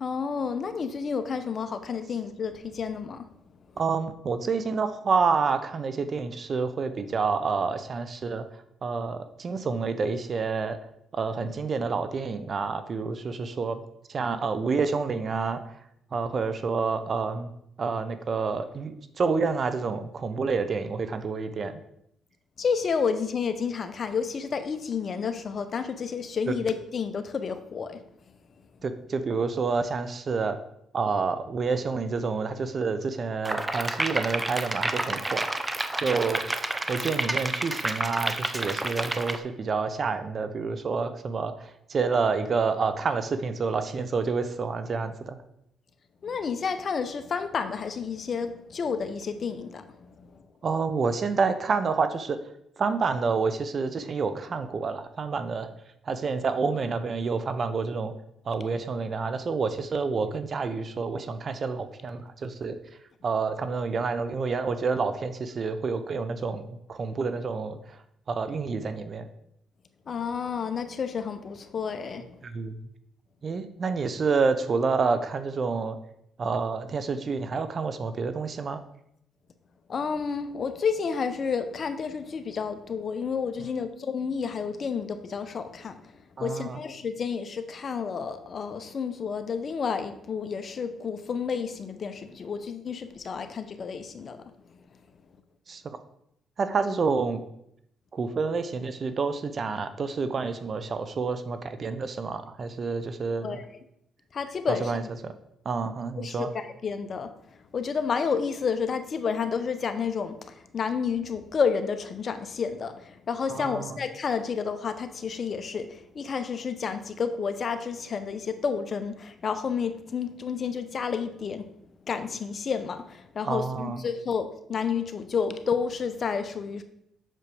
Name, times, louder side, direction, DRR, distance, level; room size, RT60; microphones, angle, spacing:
voice 1, 0.0-3.2 22.6-28.0 46.2-50.3 70.1-72.4 79.9-86.0 86.4-94.4 103.4-103.6 104.3-104.9 106.2-107.3 107.7-121.7 122.1-126.8, left 6 dB, 50° left, 9 dB, 0.9 m, -30 dB
voice 2, 3.8-8.5 8.8-10.8 11.1-13.8 14.1-15.7 16.1-17.5 17.8-21.8 26.5-26.6 28.8-30.6 30.9-35.5 36.0-36.4 36.9-45.4 50.6-52.4 52.8-55.7 56.0-58.1 58.4-62.8 63.2-68.0 68.3-69.3 72.4-72.8 73.4-76.0 76.4-78.8 83.6-83.7 86.4-86.8 95.7-95.8 96.6-97.4 98.1-103.6 104.8-105.3 105.6-106.5 113.5-114.0 123.4-124.0, right 4 dB, 45° right, 11 dB, 0.9 m, -28 dB
sound 1, 33.4-39.4, right 2 dB, 15° right, 0.8 m, -30 dB
7.7 x 6.6 x 4.9 m, 0.75 s
cardioid pair, 85°, 0 cm